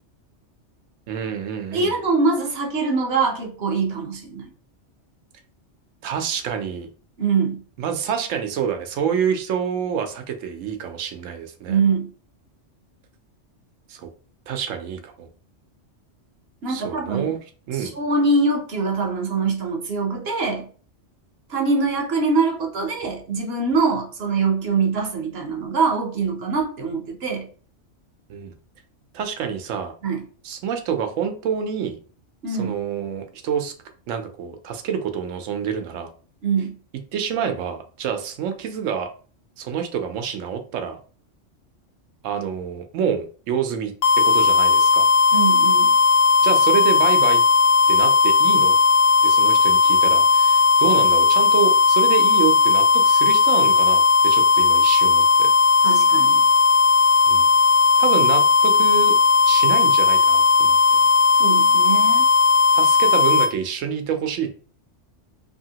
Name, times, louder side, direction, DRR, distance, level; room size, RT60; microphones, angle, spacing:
voice 1, 1.1-1.9 6.0-6.9 7.8-11.8 13.9-14.1 14.5-15.3 16.7-17.4 17.7-17.9 28.3-28.5 29.1-29.9 30.4-32.0 32.5-33.7 34.1-36.1 37.1-39.1 39.6-41.0 42.2-45.1 46.4-47.4 47.9-48.7 49.2-55.5 57.3-57.5 58.0-59.2 59.5-60.8 62.7-64.5, right 7 dB, 85° right, 6 dB, 0.9 m, -27 dB
voice 2, 1.7-4.5 7.2-7.6 11.7-12.1 16.6-17.3 17.7-20.7 21.5-27.5 30.0-30.2 32.4-32.8 36.4-36.8 45.3-45.9 55.8-56.4 61.4-62.3, right 4 dB, 60° right, 3 dB, 0.9 m, -23 dB
sound 1, 44.0-63.5, left 5 dB, 90° left, 1.0 m, -16 dB
2.8 x 2.7 x 2.8 m, 0.40 s
omnidirectional pair, 1.3 m